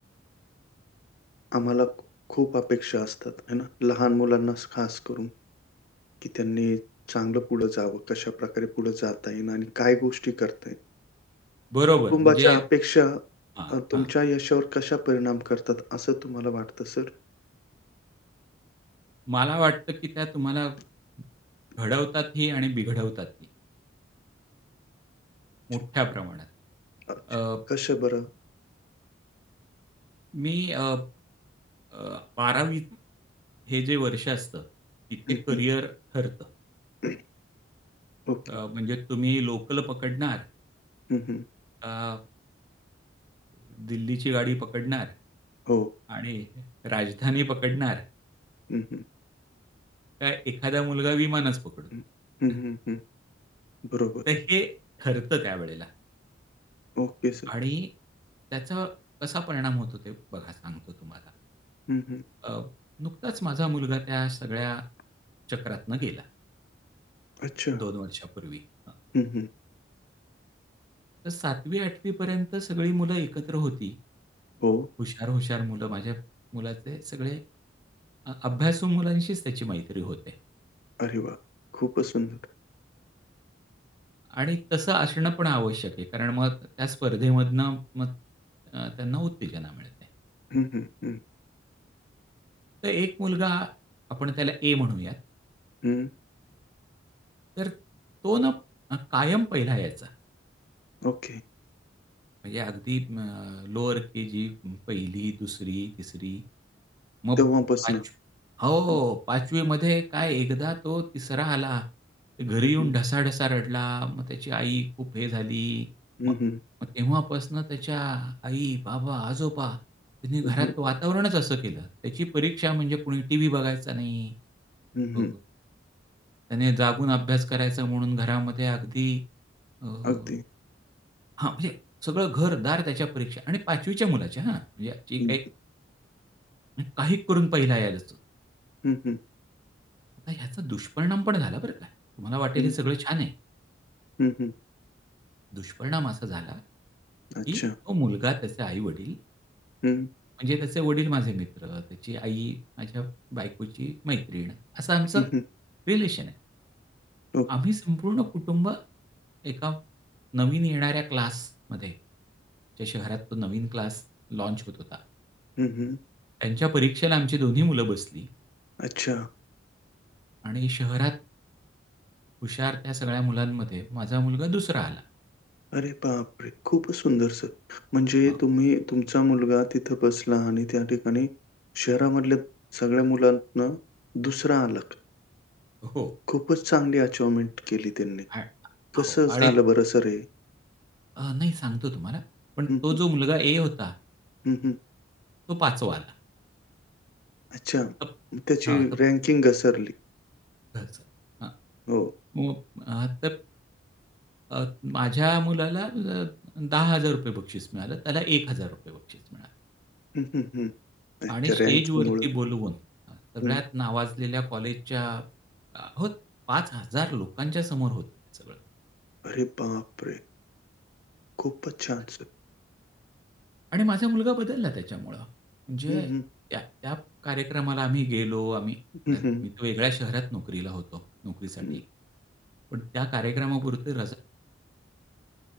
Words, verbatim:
आम्हाला खूप अपेक्षा असतात आहे ना, लहान मुलांना खास करून, की त्यांनी चांगलं पुढे जावं, कशाप्रकारे पुढे जाता येईल आणि काय गोष्टी करता येईल. बरोबर. कुटुंबाच्या म्हणजे अपेक्षा हां, अ, हां. तुमच्या यशावर कशा परिणाम करतात असं तुम्हाला वाटतं सर? मला वाटतं, की त्या तुम्हाला घडवतातही आणि बिघडवतातही. अच्छा. मोठ्या प्रमाणात. अ, अच्छा. कसं बरं? मी अ, अ, बारावी हे जे वर्ष असतं, तिथे हं, हं. करियर ठरतं. ओके. अ, म्हणजे तुम्ही लोकल पकडणार हं, हं. का दिल्लीची गाडी पकडणार हो. आणि राजधानी पकडणार हं, हं. काय एखादा मुलगा विमानच पकडतो. हं. हं, हं, हं. बरोबर. तर हे ठरतं त्यावेळेला. Okay sir. आणि त्याचा कसा परिणाम होतो ते बघा सांगतो तुम्हाला. हं, हं. अ, नुकताच माझा मुलगा त्या सगळ्या चक्रातनं गेला. अच्छा. दोन वर्षापूर्वी. हां. हं, हं. तर सातवी आठवी पर्यंत सगळी मुलं एकत्र होती. हो. हुशार-हुशार मुलं माझ्या मुलाचे सगळे अ, अभ्यासू मुलांशीच त्याची मैत्री होते. अरे वाह! खूपच सुंदर. आणि तसं असणं पण आवश्यक आहे. कारण मग त्या स्पर्धेमधनं मग अ, त्यांना उत्तेजना मिळते. हं, हं, हं. तर एक मुलगा आपण त्याला ए म्हणूयात. हं. तर तो ना अ, कायम पहिला यायचा. ओके. म्हणजे अगदी अ, लोअर के-जी पहिली, दुसरी, तिसरी मग तेव्हापासनं. पाच हो, हं. हो. पाचवी मध्ये काय एकदा तो तिसरा आला. घरी हं, हं. येऊन ढसाढसा रडला. मग त्याची आई खूप हे झाली. हं, मग हं. मग तेव्हापासून त्याच्या आई, बाबा, आजोबा त्यांनी हं, हं. घरात वातावरणच असं केलं. त्याची परीक्षा म्हणजे कुणी टीव्ही बघायचा नाही. हं, हं. हो. त्याने जागून अभ्यास करायचा म्हणून घरामध्ये अगदी अ, अगदी. हां, म्हणजे सगळं घर-दार त्याच्या परीक्षा आणि पाचवी च्या मुलाच्या हां, म्हणजे जे हं, काही हं. काही करून पहिला यायचं. हं, हं. आता ह्याचा दुष्परिणाम पण झाला बरं का. तुम्हाला वाटेल हे हं. सगळं छान आहे. हं, हं. दुष्परिणाम असा झाला, की अच्छा. तो मुलगा त्याचे आई-वडील हं. म्हणजे त्याचे वडील माझे मित्र, त्याची आई माझ्या बायकोची मैत्रीण असं हं, आमचं हं. रिलेशन आहे. ओके. आम्ही संपूर्ण कुटुंब एका नवीन येणाऱ्या क्लासमध्ये ज्या शहरात तो नवीन क्लास लॉन्च होत होता. हं, हं. त्यांच्या परीक्षेला आमची दोन्ही मुलं बसली. अच्छा. आणि शहरात हुशार त्या सगळ्या मुलांमध्ये माझा मुलगा दुसरा आला. अरे बापरे! खूपच सुंदर सर. म्हणजे हां. तुम्ही तुमचा मुलगा तिथं बसला आणि त्या ठिकाणी शहरामधल्या सगळ्या मुलांतनं दुसरा आला का? हो. खूपच चांगली अचिव्हमेंट केली त्यांनी. आ हो कसं आणि झालं बरं सर हे? अ, नाही सांगतो तुम्हाला. पण हं, तो हं. जो मुलगा ए होता, हं, हं. तो पाचवा आला. अच्छा. तर त्याची हां, तर रँकिंग घसरली. घरचं. हां. हो. मग अ, तर अ, माझ्या मुलाला अ, दहा हजार रुपये बक्षीस मिळालं. त्याला एक हजार रुपये बक्षीस मिळालं. हं, हं, हं. आणि अच्छा रँकिंगमुळं. स्टेजवरती बोलवून अ, हं. सगळ्यात नावाजलेल्या कॉलेजच्या अ, हो पाच हजार लोकांच्या समोर होतं ते सगळं. अरे बापरे! खूपच छान सर. आणि माझा मुलगा बदलला त्याच्यामुळं. हं, म्हणजे हं. त्या त्या कार्यक्रमाला आम्ही गेलो. आम्ही हं, अ, हं. मी तर वेगळ्या शहरात नोकरीला होतो, हं. नोकरीसाठी. पण त्या कार्यक्रमापुरते रजा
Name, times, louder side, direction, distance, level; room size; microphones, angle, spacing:
voice 1, 1.5-1.9 2.3-5.3 6.3-6.8 7.1-10.8 12.1-13.2 13.7-17.1 27.1-27.2 27.7-28.3 35.3-35.6 37.0-37.2 38.3-38.4 41.1-41.4 45.7-45.9 48.7-49.0 51.9-52.0 52.4-53.0 53.9-54.2 57.0-57.4 61.9-62.2 67.4-67.8 69.1-69.5 74.6-74.9 81.0-81.4 81.7-82.4 90.5-91.2 95.8-96.1 101.0-101.4 107.4-108.0 108.9-109.0 112.8-112.9 116.2-116.6 120.4-120.7 124.9-125.3 130.0-130.4 135.2-135.4 138.8-139.2 142.6-142.7 144.2-144.5 147.4-147.7 149.8-150.1 155.1-155.4 157.3-157.5 165.6-166.0 168.8-169.3 175.7-181.3 181.8-182.4 182.7-183.8 184.1-184.8 186.3-188.2 188.9-190.2 192.7-192.8 194.4-194.8 197.5-197.9 198.3-199.9 201.9-202.1 210.1-210.7 211.2-212.2 213.4-213.6 219.2-220.2 221.4-222.2 225.9-226.2 229.1-229.5 231.6-231.8, left 3 dB, 55° left, 0.6 m, -25 dB
voice 2, 11.7-12.6 13.6-14.1 19.3-20.8 21.8-23.3 25.7-26.4 27.3-27.6 30.3-31.0 31.9-32.8 33.7-34.6 35.1-36.3 38.5-40.4 41.8-42.2 43.8-45.1 46.1-48.0 50.2-51.9 54.3-54.7 55.0-55.9 57.5-57.9 58.5-58.9 59.2-61.2 62.4-62.7 63.0-64.8 65.5-66.2 67.7-68.6 71.2-74.0 75.0-76.2 76.5-77.4 78.3-80.3 84.3-88.1 88.7-89.9 92.8-93.7 94.1-95.2 97.6-97.7 98.2-98.6 98.9-100.1 102.4-106.4 107.2-107.4 107.8-107.9 108.6-111.8 112.4-115.9 116.2-116.3 116.9-119.8 120.2-124.3 125.1-125.3 126.5-129.2 129.8-130.3 131.4-131.7 132.0-135.4 136.8-138.2 140.3-141.9 142.2-143.3 145.5-146.6 147.5-149.2 150.4-155.3 155.9-156.3 157.5-158.8 159.4-159.8 160.3-161.9 162.8-164.0 164.3-164.8 166.4-168.3 170.4-171.1 172.4-175.0 178.3-178.4 185.8-186.1 188.3-188.4 188.9-189.5 191.2-192.2 192.6-193.9 195.5-196.0 198.7-198.8 200.7-200.9 201.4-201.5 202.3-203.3 204.5-209.5 211.3-212.8 213.1-215.3 215.7-216.1 216.5-218.0 218.4-218.5 223.7-225.3 225.7-226.1 226.5-227.0 227.2-228.8 229.1-231.8 232.7-234.1, right 1 dB, 20° right, 1.4 m, -28 dB
11.5 x 6.6 x 3.0 m
head